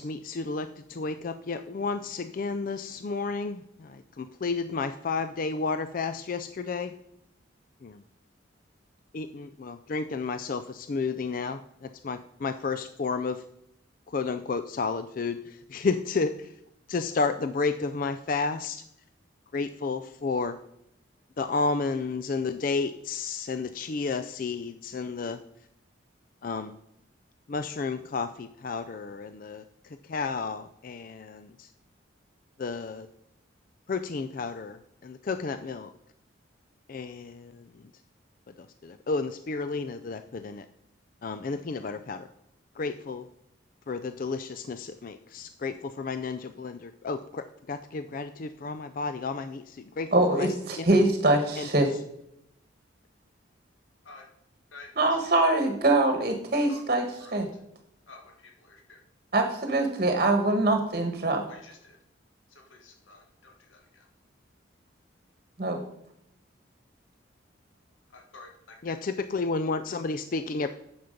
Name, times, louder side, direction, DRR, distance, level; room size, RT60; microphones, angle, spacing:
voice 1, 0.0-6.9 7.8-8.0 9.1-13.4 14.1-16.6 16.9-18.8 19.5-20.6 21.4-25.4 26.4-26.8 27.5-31.7 32.6-33.1 33.9-35.9 36.9-37.9 38.6-40.7 41.2-42.3 42.8-43.3 43.9-51.0 51.6-51.7 68.8-70.7, left 4 dB, 45° left, 10 dB, 0.4 m, -32 dB
voice 2, 50.1-51.9 55.0-57.5 59.3-61.4 65.6-65.8, right 2 dB, 45° right, 6 dB, 1.2 m, -23 dB
voice 3, 54.7-55.1 56.7-56.8 57.2-57.4 58.1-59.0 61.5-62.0 62.5-64.0 68.1-68.8, left 3 dB, 85° left, 3 dB, 1.4 m, -50 dB
9.5 x 7.0 x 5.2 m, 0.78 s
head